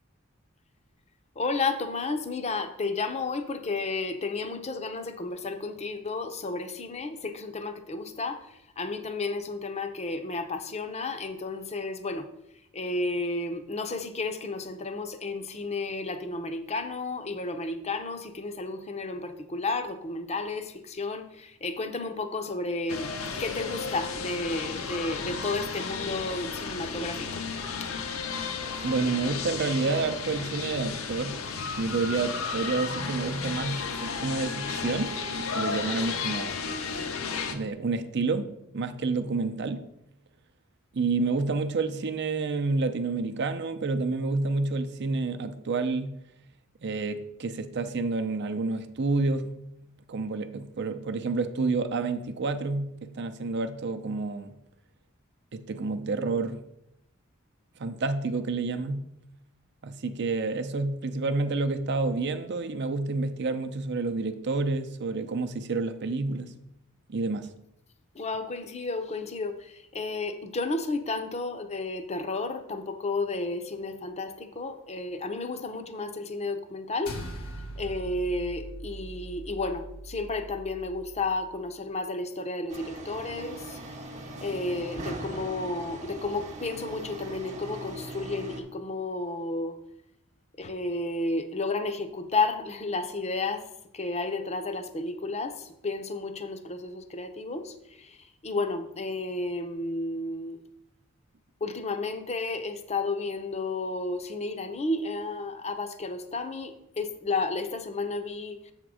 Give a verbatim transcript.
Hola Tomás, mira, te llamo hoy porque tenía muchas ganas de conversar contigo sobre cine. Sé que es un tema que te gusta, a mí también es un tema que me apasiona. Entonces, bueno, eh, no sé si quieres que nos centremos en cine latinoamericano, iberoamericano, si tienes algún género en particular, documentales, ficción. Eh, cuéntame un poco sobre qué te gusta de, de- de todo este mundo cinematográfico. Bueno, me gusta en realidad harto el cine de autor. Yo podría, podría decir que me gusta más el cine de ficción, que lo llamamos como de un estilo, más que el documental. Y me gusta mucho el cine latinoamericano, pero también me gusta mucho el cine actual eh, que se está haciendo en algunos estudios, como por, por- por ejemplo Estudio A veinticuatro, que están haciendo harto como, este, como terror fantástico que le llaman. Así que eso es principalmente lo que he estado viendo y me gusta investigar mucho sobre los directores, sobre cómo se hicieron las películas y demás. Wow, coincido, coincido. Eh, yo no soy tanto de terror, tampoco de cine fantástico. Eh, a mí me gusta mucho más el cine documental. Eh, y, y bueno, siempre también me gusta conocer más de la historia de los directores, eh, de cómo, de cómo pienso mucho también en cómo construyen y cómo eh, logran ejecutar las ideas que hay detrás de las películas. Pienso mucho en los procesos creativos. Y bueno, eh, últimamente he estado viendo cine iraní, eh, Abbas Kiarostami. Es, la, la- esta semana vi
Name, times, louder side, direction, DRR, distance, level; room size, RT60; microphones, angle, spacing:
voice 1, 1.4-12.3 12.7-27.4 68.1-77.1 77.8-83.8 84.4-89.8 90.6-93.6 93.9-100.6 101.6-108.7, left 3 dB, 30° left, 8 dB, 0.6 m, -32 dB
sound 1, 22.9-37.5, left 5 dB, 70° left, 0.8 m, -33 dB
voice 2, 28.8-31.4 31.8-36.5 37.5-39.9 40.9-46.2 46.8-49.5 50.1-54.5 55.5-56.6 57.8-59.1 59.8-66.5 67.1-67.5, right 3 dB, 55° right, 9 dB, 0.6 m, -29 dB
sound 2, 77.0-81.6, right 1 dB, 90° left, 1.3 m, -41 dB
sound 3, 82.7-88.6, right 1 dB, 35° right, 1.0 m, -40 dB
7.7 x 3.7 x 6.2 m, 0.81 s
head